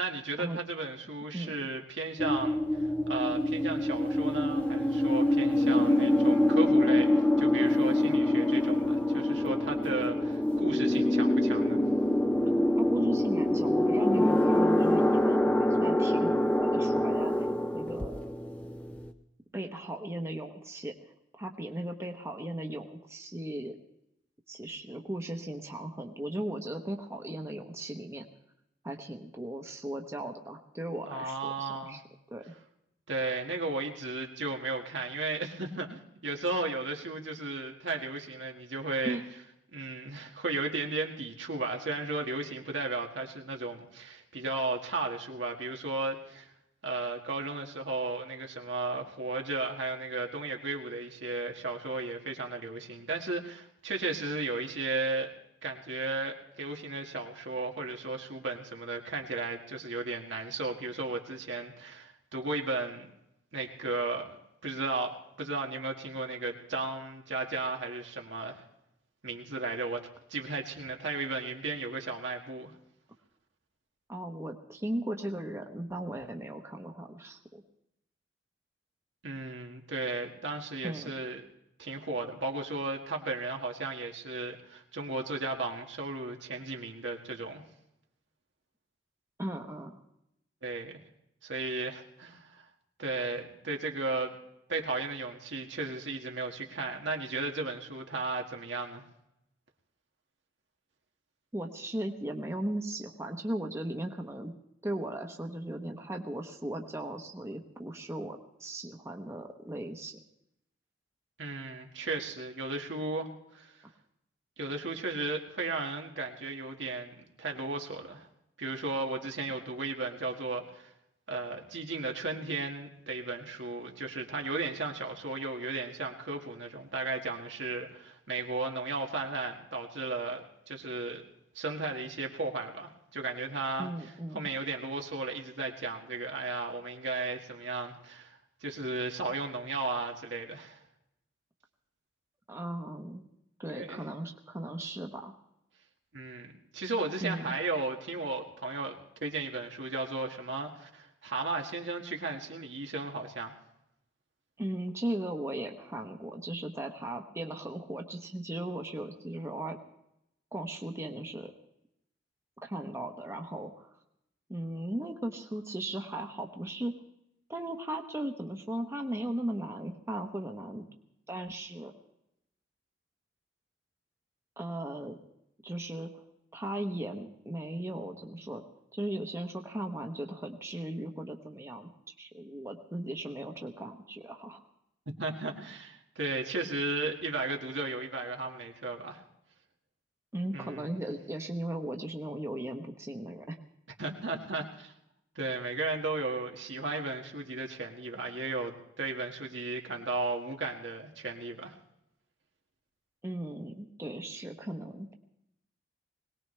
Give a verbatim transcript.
那你觉得他这本书是偏向呃偏向小说呢，还是说偏向那种科普类？就比如说心理学这种的，就是说它的故事性强不强呢？它故事性蛮强，我不知道你有没有看过一本还算挺火的书来的，那个被讨厌的勇气，它比那个被讨厌的勇气其实故事性强很多。就我觉得被讨厌的勇气里面还挺多说教的吧，对于我来说算是、啊、对。对，那个我一直就没有看，因为呵呵有时候有的书就是太流行了，你就会嗯会有一点点抵触吧。虽然说流行不代表它是那种比较差的书吧，比如说呃高中的时候那个什么活着，还有那个东野圭吾的一些小说也非常的流行，但是确确实实有一些感觉流行的小说或者说书本什么的看起来就是有点难受。比如说我之前读过一本那个不知道不知道你有没有听过那个张嘉佳还是什么名字来着，我记不太清了。他有一本云边有个小卖部。哦，我听过这个人，但我也没有看过他的书。嗯，对，当时也是挺火的、嗯、包括说他本人好像也是中国作家榜收入前几名的这种。嗯嗯，对，所以对对这个被讨厌的勇气确实是一直没有去看。那你觉得这本书它怎么样呢？我其实也没有那么喜欢，就是我觉得里面可能对我来说就是有点太多说教，所以不是我喜欢的类型。嗯，确实有的书有的书确实会让人感觉有点太啰嗦了。比如说我之前有读过一本叫做呃寂静的春天的一本书，就是它有点像小说又有点像科普那种，大概讲的是美国农药泛滥导致了就是生态的一些破坏吧，就感觉它后面有点啰嗦了，一直在讲这个哎呀我们应该怎么样就是少用农药啊之类的。嗯，对，可能可能是吧。嗯，其实我之前还有听我朋友推荐一本书，叫做什么蛤蟆先生去看心理医生好像。嗯，这个我也看过，就是在他变得很火之前，其实我是有就是偶尔逛书店就是看到的，然后嗯那个书其实还好，不是，但是它就是怎么说呢，它没有那么难看或者难读，但是呃就是它也没有怎么说，就是有些人说看完觉得很治愈或者怎么样，就是我自己是没有这个感觉哈。对，确实一百个读者有一百个哈姆雷特吧。嗯，可能也也是因为我就是那种油盐不进的人。对，每个人都有喜欢一本书籍的权利吧，也有对一本书籍感到无感的权利吧。嗯，对，是可能。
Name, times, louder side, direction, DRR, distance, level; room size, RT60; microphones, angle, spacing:
voice 1, 0.0-2.6 3.1-11.8 31.0-32.0 33.1-39.2 39.7-46.5 46.8-55.3 55.6-63.1 63.5-64.4 64.6-68.6 69.2-72.7 79.2-81.4 81.8-87.6 90.6-91.0 91.4-92.7 93.0-94.4 94.7-99.0 111.4-113.7 114.6-118.3 118.6-120.9 121.3-131.2 131.6-133.9 134.3-140.8 143.7-144.0 146.1-148.9 149.2-153.6 185.1-189.2 190.5-190.8 194.0-194.9 195.4-201.8, right 3 dB, 90° right, 1 dB, 1.8 m, -35 dB
sound 1, 2.2-19.1, left 1 dB, 10° left, 0.7 m, -26 dB
voice 2, 12.8-17.5 17.7-18.2 19.5-20.9 21.3-23.8 24.5-28.3 28.8-32.0 32.3-32.5 39.0-39.2 74.1-77.6 80.8-81.1 89.4-89.9 101.5-104.5 104.8-110.2 133.8-134.5 142.5-143.2 143.6-145.3 147.2-147.5 154.6-159.8 160.5-161.5 162.6-163.9 164.5-166.9 167.5-170.9 171.3-171.9 174.6-175.2 175.6-176.2 176.5-178.6 178.9-181.9 182.2-184.6 190.3-193.6 203.2-205.1, right 1 dB, 15° right, 3 dB, 1.0 m, -37 dB
21.5 x 18.5 x 3.3 m, 0.81 s
head